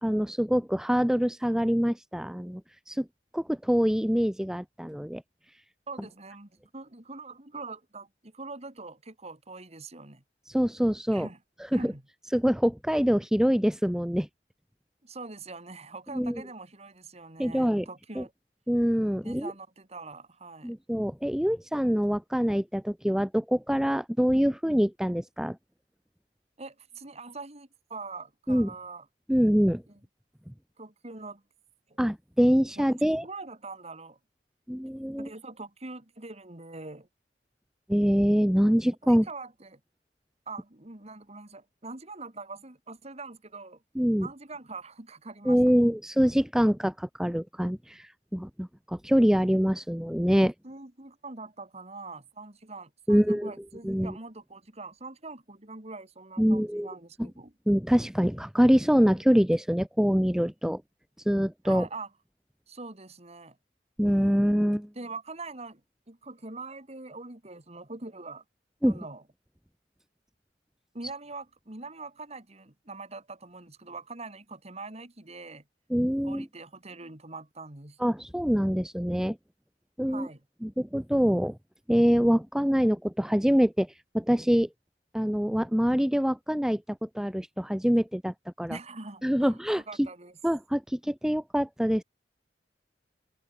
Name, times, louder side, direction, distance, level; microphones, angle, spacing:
voice 1, 0.0-2.6 2.9-3.1 3.3-5.2 10.5-11.3 11.7-11.9 12.3-14.3 16.1-16.4 17.4-17.9 18.2-18.3 18.7-19.5 20.6-25.6 28.5-28.7 29.3-29.8 32.0-33.2 34.7-35.3 37.9-39.3 44.0-44.3 45.4-50.5 53.1-53.5 53.8-54.1 56.4-56.9 57.7-60.8 61.3-61.9 64.0-64.9 68.8-69.0 75.9-76.5 78.0-79.4 80.0-80.3 80.6-81.6 81.9-83.9 84.1-84.7 85.1-88.8 89.2-89.8 90.4-92.0, equal, 5° right, 0.8 m, -25 dB
voice 2, 5.9-10.2 11.1-11.4 11.7-12.0 15.0-18.3 19.2-20.7 26.6-29.1 30.8-31.4 31.9-32.0 32.8-34.2 35.2-37.1 39.0-39.8 40.5-43.8 44.2-45.8 50.6-57.5 61.6-62.1 62.7-63.6 64.9-65.8 66.1-68.4 68.8-69.2 70.9-75.6 76.2-78.0 80.1-80.4 88.7-89.6 89.9-90.4, right 3 dB, 40° right, 2.7 m, -43 dB
head